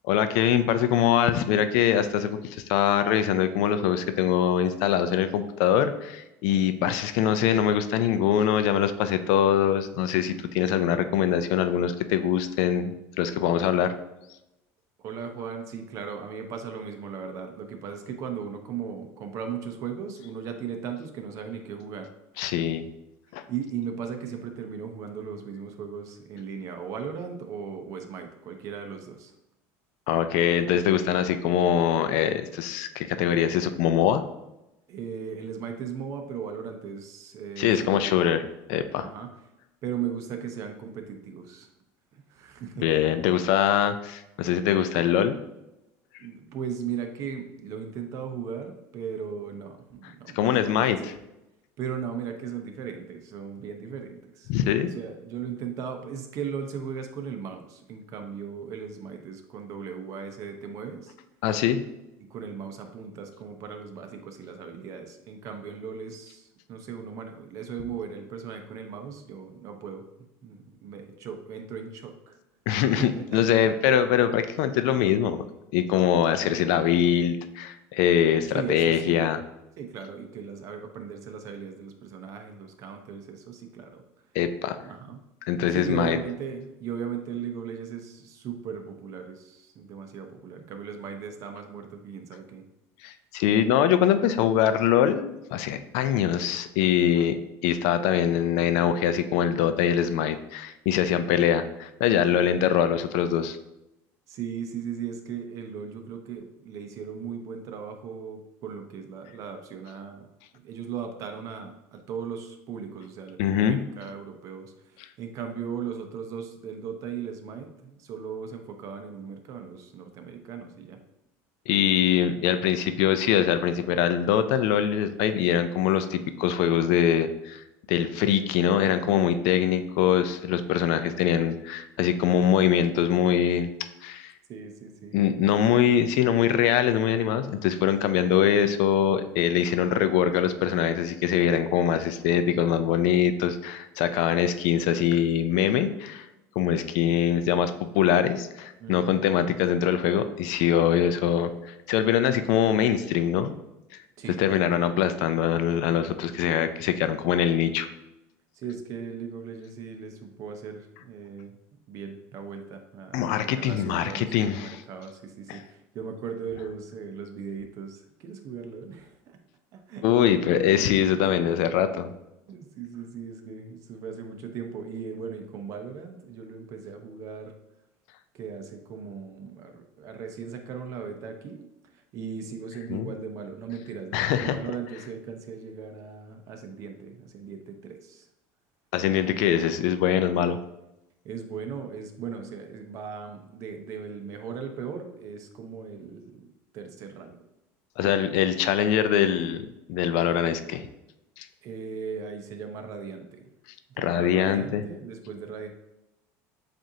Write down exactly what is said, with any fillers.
Hola Kevin, parce, ¿cómo vas? Mira que hasta hace poquito estaba revisando ahí como los juegos que tengo instalados en el computador y parce, es que no sé, no me gusta ninguno, ya me los pasé todos, no sé si tú tienes alguna recomendación, algunos que te gusten, de los que podamos hablar. Hola Juan, sí, claro, a mí me pasa lo mismo, la verdad. Lo que pasa es que cuando uno como compra muchos juegos, uno ya tiene tantos que no sabe ni qué jugar. Sí, Y, y me pasa que siempre termino jugando los mismos juegos en línea, o Valorant o, o Smite, cualquiera de los dos. ok, entonces te gustan así como, eh, estos, ¿qué categoría es eso? ¿Como MOBA? Eh, el Smite es MOBA, pero Valorant es Sí, eh, es como shooter. shooter, epa, Ajá. Pero me gusta que sean competitivos. bien, ¿te gusta, no sé si te gusta el LOL? Pues mira que lo he intentado jugar, pero no, no, Es como un prefiero Smite, más. Pero no, mira que son diferentes, son bien diferentes. O ¿sí? sea, yo lo he intentado, es que el LOL se juega es con el mouse, en cambio el Smite es con W A S D te mueves ¿Ah, sí? y con el mouse apuntas como para los básicos y las habilidades. En cambio el LOL es, no sé, uno maneja, eso de mover el personaje con el mouse, yo no puedo, me cho- entro en shock. No sé, pero, pero prácticamente es lo mismo. Y como hacerse la build, eh, Sí, sí, sí. estrategia. Sí, claro, y que las, aprenderse las habilidades de los personajes, los counters, eso sí, claro. Epa. Ajá. Entonces, Sí, Smite. obviamente, y obviamente el League of Legends es súper popular, es demasiado popular. En cambio, el Smite está más muerto que quién sabe qué. Sí, no, yo cuando empecé a jugar LOL, hace años, y, y estaba también en, en auge, así como el Dota y el Smite, y se hacían pelea. Pero ya LOL enterró a los otros dos. Sí, sí, sí, sí, es que el LoL yo creo que le hicieron muy buen trabajo con lo que es la, la adaptación a... Ellos lo adaptaron a, a todos los públicos, o sea, Ujú. Latinoamérica, europeos. En cambio, los otros dos, el Dota y el Smite, solo se enfocaban en un mercado, en los norteamericanos y ya. Y, y al principio, sí, o sea, al principio era el Dota, el LoL y el Smite, y eran como los típicos juegos de, del friki, ¿no? Eran como muy técnicos, los personajes tenían así como movimientos muy, Sí, sí, sí. n- no muy, sí, no muy reales, no muy animados, entonces fueron cambiando eso, eh, le hicieron rework a los personajes así que se vieran como más estéticos, más bonitos, sacaban skins así meme, como skins ya más populares, no con Ujú. temáticas dentro del juego, y sí, obvio, eso se volvieron así como mainstream, ¿no? Sí, Entonces claro. terminaron aplastando al- a, los otros que se, que se quedaron como en el nicho. Sí, es que League of Legends sí le supo hacer eh, bien la vuelta a, a- a Marketing, ser mainstream marketing. en el mercado, sí, sí, sí. Yo me acuerdo de los, eh, los videitos. ¿Quieres jugarlo? Uy, pero, eh, sí, eso también de hace rato. Sí, sí, sí, es que eso fue hace mucho tiempo. Y eh, bueno, y con Valorant yo lo empecé a jugar que hace como... a- a- recién sacaron la beta aquí y sigo siendo igual de malo. No mentiras, no. En Valorant yo sí alcancé a llegar a Ascendiente, Ascendiente tres. Ascendiente que es, es, es bueno, es malo. Es bueno, es bueno, o sea, es- va de, del mejor al peor, es como el tercer rango. O sea, el, el challenger del, del Valorant es que Eh, ahí se llama Radiante. Se llama Radiante. Radiante después de Radiante.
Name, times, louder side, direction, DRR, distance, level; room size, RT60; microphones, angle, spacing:
voice 1, 0.0-13.9 22.4-22.9 23.3-23.4 30.1-34.2 37.6-39.1 42.8-45.4 50.3-51.1 54.5-54.9 61.4-61.8 72.7-75.4 75.7-79.4 84.3-84.8 85.5-86.2 93.0-97.4 97.6-103.6 113.4-113.8 115.0-115.1 121.7-133.7 134.0-134.3 135.1-146.3 146.6-151.5 151.9-153.5 153.9-154.0 154.4-157.9 163.1-164.8 165.5-165.6 170.0-172.1 182.9-183.1 184.1-184.6 188.9-190.6 198.0-200.9 201.4-201.5 204.0-204.8, left 9 dB, 75° left, 10 dB, 0.4 m, -23 dB
voice 2, 15.0-22.1 23.5-29.3 34.9-38.1 38.9-39.3 39.8-41.7 42.1-43.0 46.2-51.1 51.8-54.5 54.9-61.1 62.2-70.1 70.4-72.4 72.9-73.2 78.5-79.2 79.8-84.0 84.8-85.2 85.7-92.6 101.2-101.3 104.3-110.3 110.6-114.7 115.2-121.0 134.5-135.2 148.8-149.2 154.2-154.4 158.6-161.6 161.9-169.4 169.7-170.0 172.5-177.5 178.3-181.7 182.1-188.3 191.2-197.4 201.6-203.4 203.9-205.7, right 7 dB, 50° right, 5 dB, 0.7 m, -37 dB
7.5 x 2.6 x 2.7 m, 0.91 s
cardioid pair, 135°, 7 cm